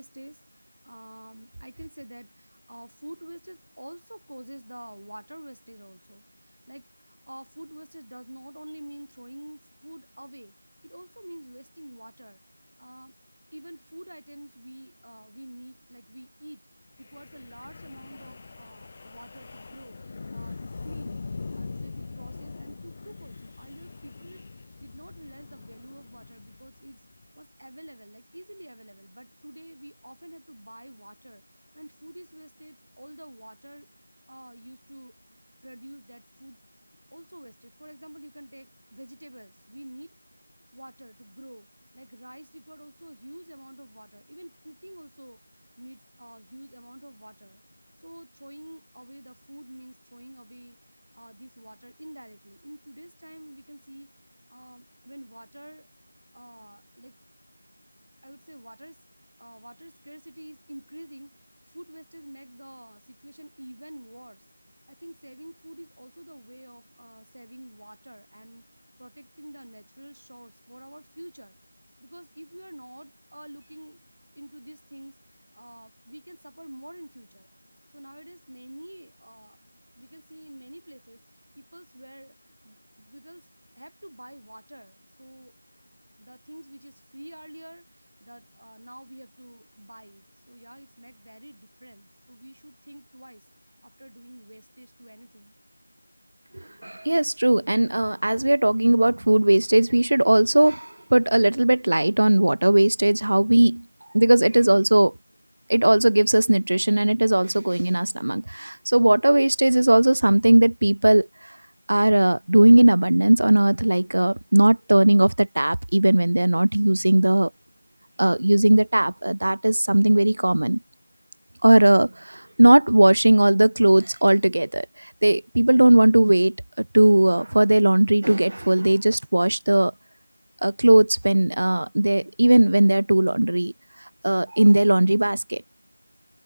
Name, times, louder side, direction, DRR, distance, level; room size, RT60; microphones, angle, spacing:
voice 1, 0.0-12.4 12.8-13.1 13.5-16.7 17.0-21.2 21.5-24.4 24.8-27.0 27.3-31.4 31.7-33.9 34.3-35.1 35.6-36.6 37.1-40.2 40.7-41.7 41.9-47.6 48.0-54.1 54.5-55.9 56.3-57.1 58.2-59.0 59.4-61.4 61.6-64.4 64.9-68.6 69.0-71.6 72.0-74.0 74.3-77.5 77.9-79.6 79.9-81.2 81.6-82.3 82.6-83.5 83.7-85.5 86.2-93.5 93.8-95.5, right 1 dB, 90° right, 4.8 m, -47 dB
Wind, 17.0-27.3, left 4 dB, 15° left, 2.3 m, -41 dB
voice 2, 96.8-103.8 104.1-105.1 105.7-111.6 111.9-117.5 118.2-120.8 121.6-129.9 130.6-133.7 134.2-135.7, right 1 dB, 45° right, 0.3 m, -18 dB
open air
figure-of-eight pair, 180°, 0 cm